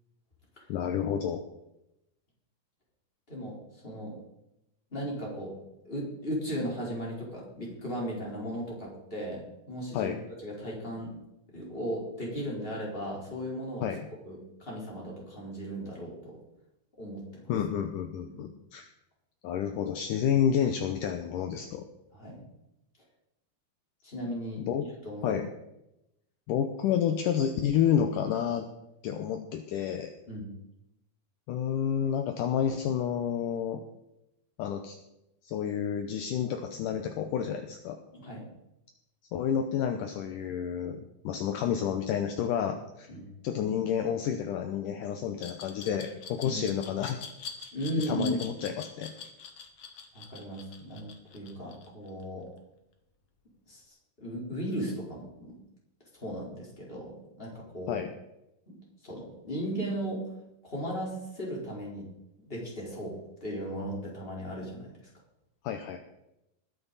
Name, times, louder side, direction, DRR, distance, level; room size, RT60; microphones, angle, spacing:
voice 1, 0.7-1.4 9.9-10.2 13.8-14.1 17.5-18.9 19.4-21.9 24.6-24.9 25.2-25.5 26.5-28.7 29.0-30.1 31.5-33.8 34.6-35.0 35.4-38.0 39.3-43.1 43.4-47.2 48.1-49.1 57.9-58.1 65.6-66.0, left 8 dB, 75° left, 6 dB, 2.0 m, -30 dB
voice 2, 3.3-3.6 3.8-4.1 4.9-5.5 5.8-10.1 10.4-11.1 11.5-13.9 14.2-16.4 17.0-17.5 22.1-22.4 24.0-24.6 25.0-25.4 30.3-30.5 38.1-38.5 43.1-43.3 46.4-46.7 47.7-48.4 50.1-52.5 53.7-53.9 54.2-55.6 56.1-58.0 58.7-58.8 59.0-60.2 60.6-62.1 62.4-65.0, equal, 15° left, -3 dB, 3.9 m, -36 dB
Glass, 45.4-52.2, left 6 dB, 60° left, 1.6 m, -44 dB
20.5 x 9.6 x 4.1 m, 0.87 s
omnidirectional pair, 4.7 m